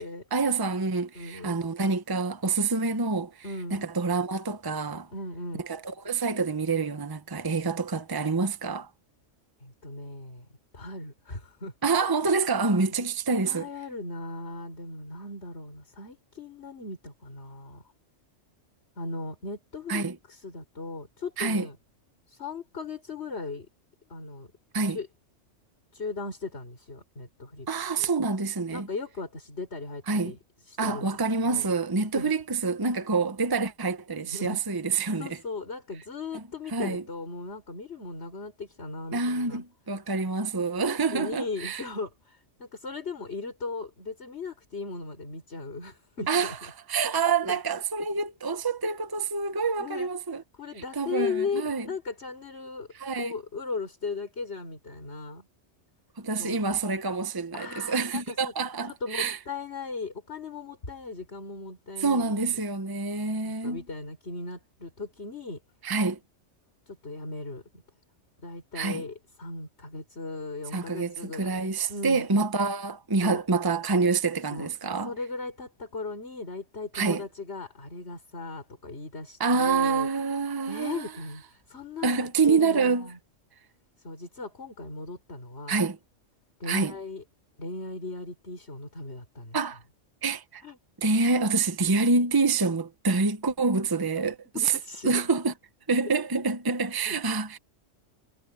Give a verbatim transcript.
え、あやさん、あの、うんうん。何かおすすめの、うん。なんかドラマとか、うんうん。なんか動画サイトで見れるようななんか映画とかってありますか？えっとね、パル。あ、本当ですか？あ、めっちゃ聞きたいです。いっぱいあるな。でもなんだろうな。最近何見たかな。あの、ネットフリッはい。クスだと、ちょっとね、はい。さんかげつぐらい、あの、はい。中、中断してたんですよ。ネットフリックああ、ス。そうなんですね。なんかよく私出たり入ったはい。りしてあ、るんわかりまだけど、す。ネットフリックス、なんかこう、出たり入ったりしやすいですよね。そうそう、なんかずーっと見てはい。ると、もうなんか見るもんなくなってきたな、みたいあなあ、わかります。時に、そう、なんかそれでもいると別に見なくていいものまで見ちゃうみあ、たいな。あ、なんか、それ言って、おっしゃってることすごいわかりね、ます。これ惰性多分、はい。でなんかチャンネルをはい。うろうろしてるだけじゃんみたいな私、の。今、それかもしれないです。あー、なんかさ、ちょっともったいない、お金ももったいない、時間ももったいそうなんですないよね。みたいな気になる時に、はい。ちょっとやめるみたいな。だいたはい。いさんかげつ、4 3ヶヶ月ぐらい。月くらいしうん。て、また、見は、そう。また加入してって感じでそう。そすか？れぐらい経った頃に、だいたい友はい。達が、あれがさ、とか言い出して、えー、みたいな。そんなんだっあー気になる。けみたいな。そう、実は今回戻ったのは、はい。はい。恋愛、恋愛リアリティショーのためだったんですよ。あ、恋愛、私、リアリティショーも大好物で、マす ジあ、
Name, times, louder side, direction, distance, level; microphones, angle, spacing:
voice 1, 0.3-3.3 3.7-5.1 5.7-8.9 11.8-13.7 19.9-20.1 21.4-21.6 24.7-25.0 27.7-28.9 30.1-30.3 30.8-35.3 36.7-37.0 39.1-41.8 46.3-46.5 46.9-50.4 51.0-51.8 53.0-53.3 56.2-59.4 62.0-63.8 65.8-66.2 68.7-69.0 70.7-75.1 76.9-77.2 79.4-81.0 82.0-83.1 85.7-86.0 86.7-86.9 89.5-89.8 90.2-90.6 91.0-94.7 95.0-95.5 95.9-97.6, right 4 dB, 20° right, 1.0 m, -27 dB
voice 2, 1.1-1.6 3.4-3.9 5.1-5.6 9.6-10.5 10.7-11.7 12.9-13.0 13.5-17.8 19.0-20.0 20.4-21.8 22.4-23.7 24.1-24.5 24.9-25.1 25.9-27.7 28.0-28.1 28.7-30.4 30.7-31.7 32.1-32.3 34.1-34.6 35.2-39.6 40.9-46.7 47.5-47.6 49.8-50.1 50.6-52.9 53.2-55.5 56.4-56.6 57.5-58.5 58.9-62.6 63.4-65.6 66.9-67.8 68.4-72.3 73.2-73.4 74.5-74.7 75.0-80.1 80.7-81.4 81.7-83.2 84.0-85.8 86.6-87.2 87.6-89.6 90.6-90.8 94.2-95.2 96.0-96.1 97.1-97.2, left 3 dB, 60° left, 4.4 m, -37 dB
omnidirectional pair, 1.3 m